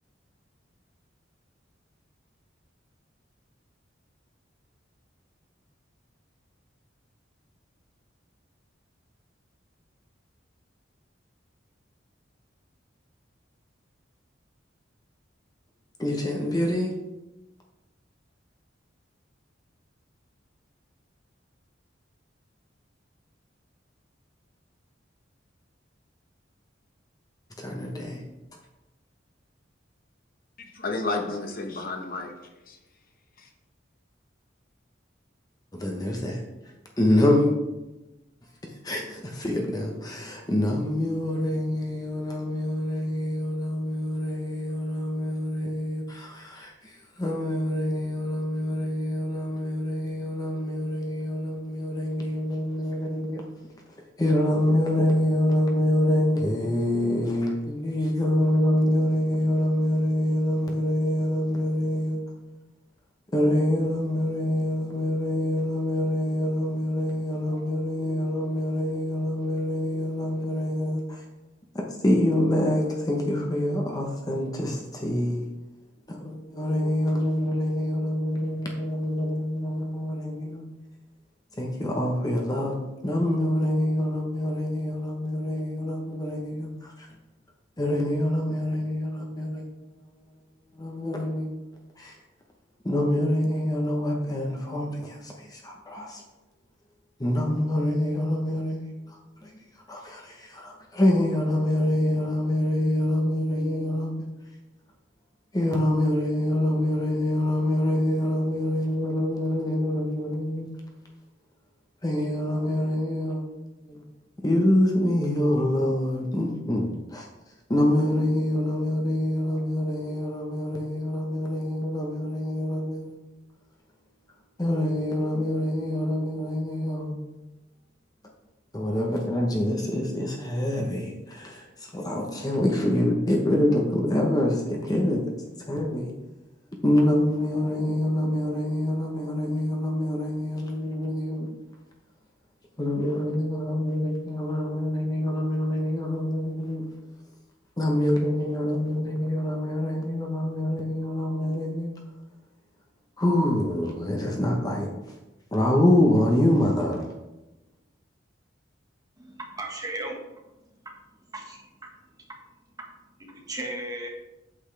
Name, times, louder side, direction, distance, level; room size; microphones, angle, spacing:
voice 1, 16.0-16.9 27.6-28.2 35.7-36.4 37.0-37.5 38.8-53.4 54.2-62.2 63.3-71.2 71.7-75.5 76.1-80.6 81.6-87.1 87.8-89.6 90.7-91.5 92.0-92.2 92.8-96.2 97.2-99.5 99.9-104.2 105.5-110.7 112.0-113.5 113.8-114.0 114.4-117.3 117.7-123.2 124.6-127.2 128.7-135.3 135.7-136.1 136.8-141.5 142.8-146.8 147.8-151.9 153.2-154.9 155.5-157.1, left 1 dB, 20° left, 1.0 m, -26 dB
voice 2, 30.6-32.3 32.7-32.8 33.4-33.5, left 3 dB, 50° left, 1.1 m, -31 dB
voice 3, 159.2-160.2 161.3-161.9 163.2-164.1, right 1 dB, 20° right, 1.5 m, -36 dB
8.5 x 8.1 x 3.4 m
head